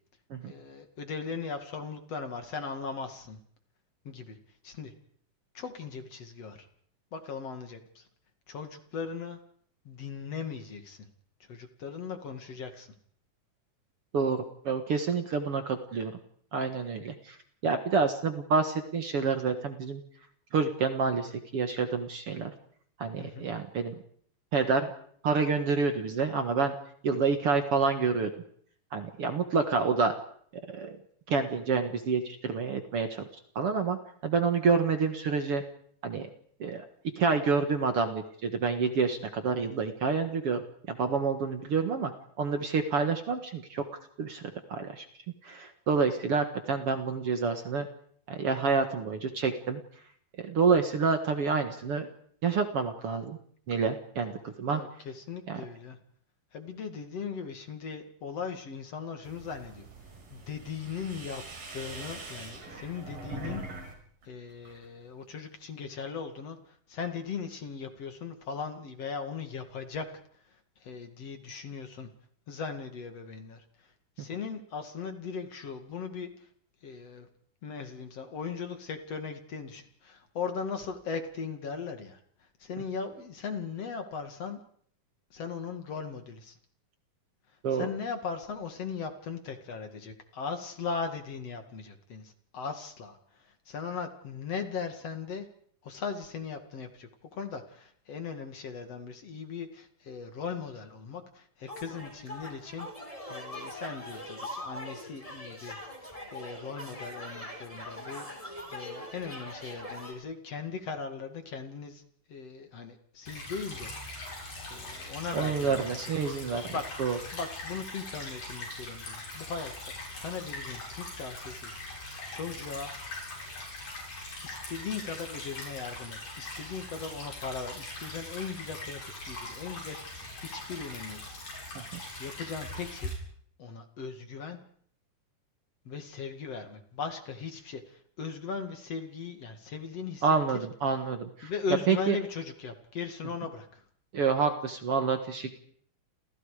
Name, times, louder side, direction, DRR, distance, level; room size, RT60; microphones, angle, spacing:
voice 1, 0.4-3.4 4.0-4.4 4.6-4.9 5.5-6.7 7.1-8.1 8.5-9.4 9.8-11.1 11.4-12.9 23.2-23.5 54.7-56.0 56.5-59.9 60.3-61.4 61.7-63.6 64.2-70.1 70.4-72.1 72.5-73.9 74.2-76.5 76.8-77.3 77.6-84.6 85.3-86.6 87.7-95.5 95.8-112.0 112.3-113.9 114.6-116.2 116.7-116.8 117.3-121.7 122.3-122.9 124.4-131.2 132.2-133.1 133.6-134.6 135.8-140.2 141.4-143.8, left 5 dB, 50° left, 7 dB, 3.0 m, -38 dB
voice 2, 14.1-16.1 16.5-17.4 17.6-20.0 20.5-22.5 23.0-23.9 24.5-24.9 25.2-26.7 27.0-28.3 28.9-30.1 30.7-31.0 31.3-33.3 33.6-35.6 36.0-36.3 36.6-36.9 37.2-42.1 42.4-43.8 44.2-44.4 44.7-45.0 45.4-47.9 48.3-49.8 50.4-52.1 52.4-53.4 53.7-54.8 55.5-55.6 87.6-87.9 115.3-116.6 117.0-117.2 131.8-131.9 140.2-141.5 141.9-142.2 144.1-145.6, right 5 dB, 50° right, 7 dB, 2.3 m, -28 dB
sound 1, 59.2-63.9 64.2-64.9, right 3 dB, 90° right, 7.6 m, -43 dB
sound 2, 101.7-110.1, left 1 dB, 10° left, 4.8 m, -42 dB
Stream / Trickle dribble, 113.3-133.1, left 2 dB, 75° left, 9.5 m, -41 dB
29.5 x 29.0 x 5.0 m, 0.62 s
omnidirectional pair, 3.8 m